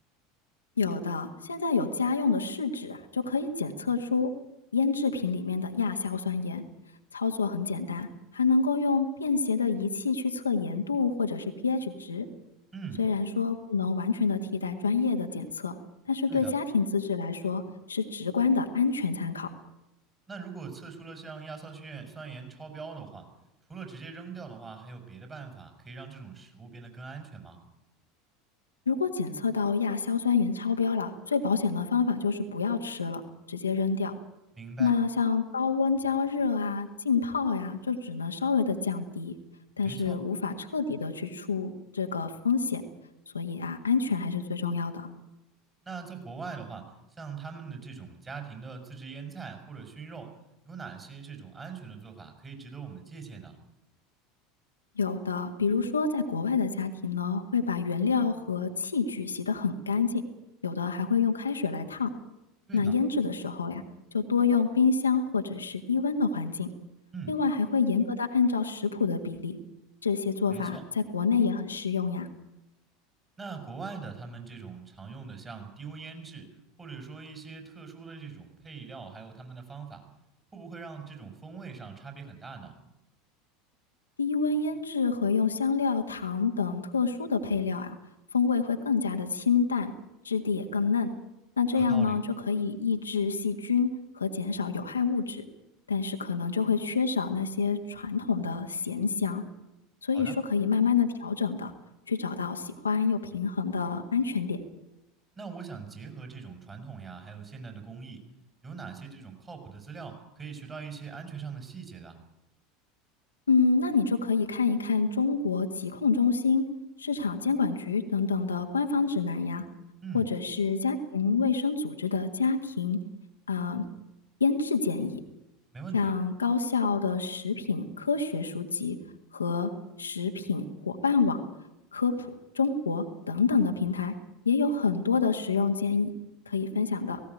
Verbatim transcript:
有的，现在有家用的试纸啊，就可以检测出腌制品里面的亚硝酸盐。操作很简单，还能够用便携的仪器去测盐度或者是 pH 值。嗯，虽然说不能完全的替代专业的检测，但是对对的。家庭自制来说是直观的安全参考。那如果测出了像亚硝酸酸盐超标的话，除了直接扔掉的话，还有别的办法可以让这种食物变得更安全吗？如果检测到亚硝酸盐超标了，最保险的方法就是不要吃了，直接扔掉。明白，那像高温加热啊、浸泡呀，就只能稍微的降低，但没错。是无法彻底的去除这个风险，所以啊，安全还是最重要的。那在国外的话，像他们的这种家庭的自制腌菜或者熏肉，有哪些这种安全的做法可以值得我们借鉴的？有的，比如说在国外的家庭呢，会把原料和器具洗得很干净，有的还会用开水来烫。那对的，腌制的时候呀，就多用冰箱或者是低温的环境。另外嗯，还会严格的按照食谱的比例，这些做法没错。在国内也很适用呀。那国外的他们这种常用的像低温腌制，或者说一些特殊的这种配料，还有他们的方法，会不会让这种风味上差别很大呢？低温腌制和用香料、糖等特殊的配料啊，风味会更加的清淡，质地也更嫩。那这样呢，有道理。就可以抑制细菌和减少有害物质，但是可能就会缺少那些传统的咸香。所以说可好的，以慢慢的调整的，去找到喜欢又平衡的安全点。那我想结合这种传统呀，还有现代的工艺，有哪些这种靠谱的资料可以学到一些安全上的细节的？嗯，那你就可以看一看中国疾控中心、市场监管局等等的官方指南呀，或者嗯，是家庭卫生组织的家庭啊、腌制建议，没问题。像高校的食品科学书籍和食品伙伴网、科普中国等等的平台，也有很多的实用建议可以分享的。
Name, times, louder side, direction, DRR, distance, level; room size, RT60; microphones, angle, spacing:
voice 1, 0.8-4.3 4.7-6.6 7.1-8.1 8.3-12.3 13.0-15.8 16.1-17.6 17.9-19.5 28.9-34.1 34.8-39.4 39.8-42.8 43.3-45.1 55.0-60.2 60.6-62.1 62.7-63.8 64.1-66.7 67.3-69.6 70.0-72.3 84.2-88.0 88.3-89.9 90.2-91.1 91.6-95.4 95.9-99.4 100.0-101.7 102.1-104.6 113.5-116.6 117.0-119.6 120.1-123.0 123.5-123.8 124.4-125.2 125.9-129.0 129.3-129.7 130.0-131.4 131.9-134.1 134.5-136.1 136.5-137.2, left 5 dB, 80° left, 5 dB, 1.7 m, -27 dB
voice 2, 12.7-13.0 16.3-16.5 20.3-23.3 23.7-27.6 34.6-34.9 39.8-40.2 45.8-50.3 50.6-53.6 62.7-63.0 67.1-67.3 70.5-70.8 73.4-76.5 76.8-80.0 80.5-82.8 91.7-92.2 100.1-100.4 105.4-108.2 108.6-112.2 120.0-120.3 125.7-126.1, right 5 dB, 20° right, 4 dB, 5.5 m, -42 dB
18.0 x 17.0 x 9.4 m, 0.92 s
figure-of-eight pair, 75°, 0 cm